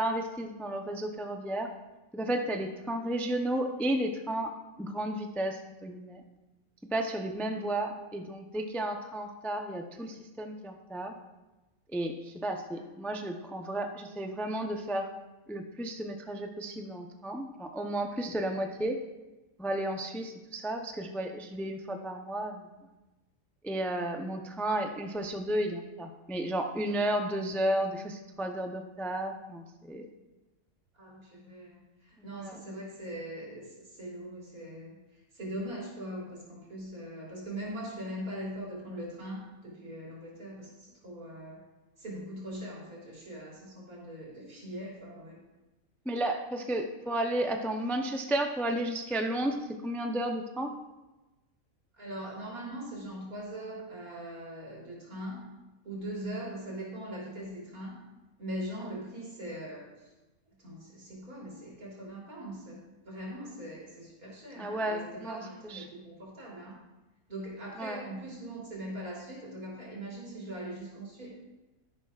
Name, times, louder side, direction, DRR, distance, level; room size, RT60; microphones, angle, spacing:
voice 1, 0.0-1.7 2.1-4.5 4.8-6.2 6.9-11.1 11.9-15.1 15.5-19.0 19.6-22.7 23.6-30.1 32.2-32.6 46.1-49.6 49.8-50.7 64.6-65.9 67.8-68.0, right 1 dB, ahead, 4 dB, 0.3 m, -33 dB
voice 2, 30.9-41.6 42.0-45.4 51.9-55.5 55.8-58.0 58.4-60.1 60.6-66.8 67.3-71.3, right 1 dB, 85° right, -4 dB, 3.6 m, -41 dB
12.5 x 11.0 x 2.4 m, 1.1 s
omnidirectional pair, 1.5 m